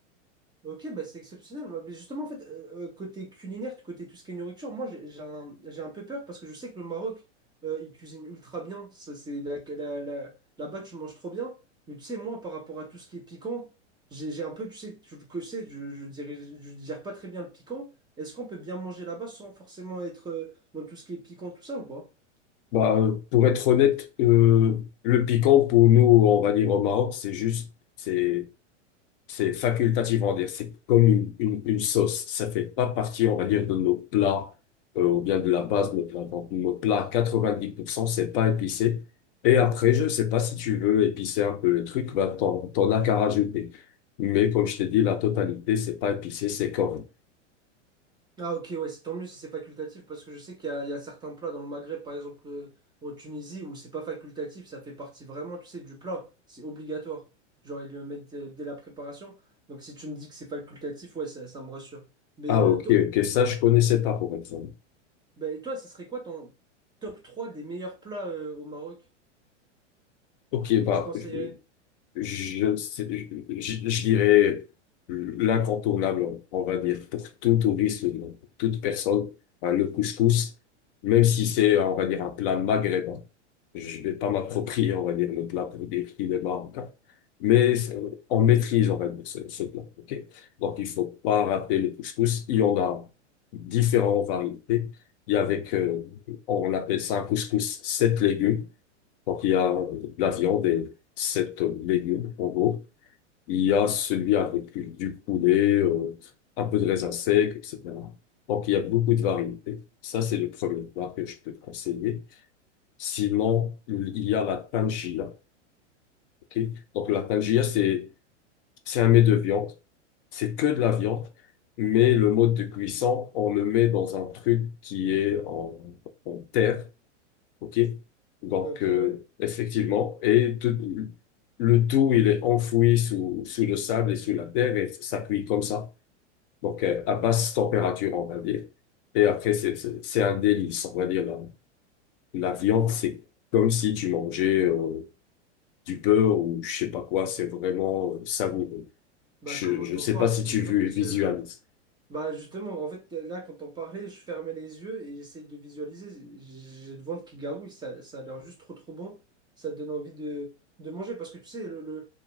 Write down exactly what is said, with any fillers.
Ok, bah c'est exceptionnel. Moi, mais justement, en fait, euh, euh, côté culinaire, côté tout ce qui est nourriture, moi j'ai j'ai un, j'ai un peu peur parce que je sais que le Maroc, euh, il cuisine ultra bien. Ça, c'est la, la, la- là-bas, tu manges trop bien. Mais tu sais, moi, par rapport à tout ce qui est piquant, j'ai j'ai un peu, tu sais, tu le sais, je, je dirais, je digère pas très bien le piquant. Est-ce qu'on peut bien manger là-bas sans forcément être euh, dans tout ce qui est piquant, tout ça ou pas? Bah, euh, pour être honnête, euh, le piquant pour nous, on va dire au Maroc, c'est juste, c'est, c'est facultatif, on va dire. C'est comme une, une, une sauce. Ça fait pas partie, on va dire, de nos plats, euh, ou bien de la base de nos plats. Donc, nos plats, quatre-vingt-dix pour cent, c'est pas épicé. Et après, je sais pas si tu veux épicer un peu le truc, bah, t'en, t'en as qu'à rajouter. Mais comme je t'ai dit, la totalité, c'est pas épicé, c'est correct. Ah ok, ouais, c'est tant mieux si c'est facultatif parce que je sais qu'il y a, il y a certains plats dans le Maghreb, par exemple euh, en Tunisie, où c'est pas facultatif, ça fait partie vraiment, tu sais, du plat, c'est obligatoire. Genre ils le mettent euh, dès la préparation. Donc si tu me dis que c'est facultatif, ouais, ça, ça me rassure. Mais Ah, euh, ok, to- ok, ça, je connaissais pas pour exemple. bah, et toi, ça serait quoi ton top trois des meilleurs plats euh, au Maroc Ok, que tu bah, conseillerais? je, sais- je, je dirais l'incontournable, on va dire, pour tout touriste, pour toute personne, hein, le couscous, même si c'est, on va dire, un plat maghrébin. Je vais pas m'approprier, on va dire, le plat pour dire qu'il est marocain. Mais c'est- on maîtrise, on va dire, ce, ce plat, ok? Donc, il faut pas rater le couscous. Il y en a différentes variétés. Il y a avec, euh, on appelle ça un couscous sept légumes. Donc, il y a de la viande et sept légumes, en gros. Il y a celui avec du poulet, euh, un peu de raisin sec, et cetera. Donc, il y a beaucoup de variétés. Ça, c'est le premier plat que je peux te conseiller. Sinon, il y a la tangia. Ok. Donc, la tangia, c'est, c'est un mets de viande. C'est que de la viande, mais le mode de cuisson, on le met dans un truc qui est en, en terre. OK? Donc, Ok, ouais. euh, effectivement, et tout- le tout, il est enfoui sous, sous le sable et sous la terre et ça cuit comme ça. Donc, euh, à basse température, on va dire. Et après, c'est, c'est c'est un délice, on va dire. La, la viande, c'est comme si tu mangeais euh, du beurre ou je sais pas quoi, c'est vraiment euh, savoureux. Bah Je, comment je t'en sais pas parles, si tu surtout que vu- c'est... visualises. Bah justement, en fait, là, quand on parlait, je fermais les yeux et j'essayais de visualiser. J'ai le ventre qui garouille, ça, ça a l'air juste trop trop bon. Ça te donne envie de, de manger parce que tu sais, le, le,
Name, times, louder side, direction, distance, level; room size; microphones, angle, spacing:
voice 1, 0.6-7.2 7.6-10.3 10.6-11.6 11.9-13.7 14.1-17.9 18.2-22.1 48.4-52.7 53.0-57.2 57.6-59.4 59.7-62.0 62.4-63.0 65.4-66.5 67.0-69.0 71.0-71.5 128.6-129.2 149.4-150.7 151.0-151.3 152.1-159.2 159.6-160.5 160.8-162.1, right 3 dB, 10° right, 0.5 m, -37 dB
voice 2, 22.7-27.7 28.0-28.5 29.3-34.5 34.9-39.0 39.4-43.8 44.2-47.0 62.5-64.7 70.5-71.5 72.2-74.6 75.1-79.3 79.6-80.5 81.0-83.2 83.7-86.9 87.4-93.1 93.5-94.9 95.3-98.7 99.3-102.8 103.5-106.2 106.6-108.1 108.5-112.2 113.0-115.3 116.5-118.1 118.9-119.7 120.3-121.3 121.8-125.9 126.3-126.9 127.6-128.0 128.4-131.1 131.6-135.9 136.6-138.7 139.1-141.5 142.3-143.2 143.5-145.1 145.9-148.8 149.5-151.5, left 10 dB, 50° left, 0.5 m, -24 dB
2.5 x 2.1 x 3.1 m
hypercardioid pair, 120°, 36 cm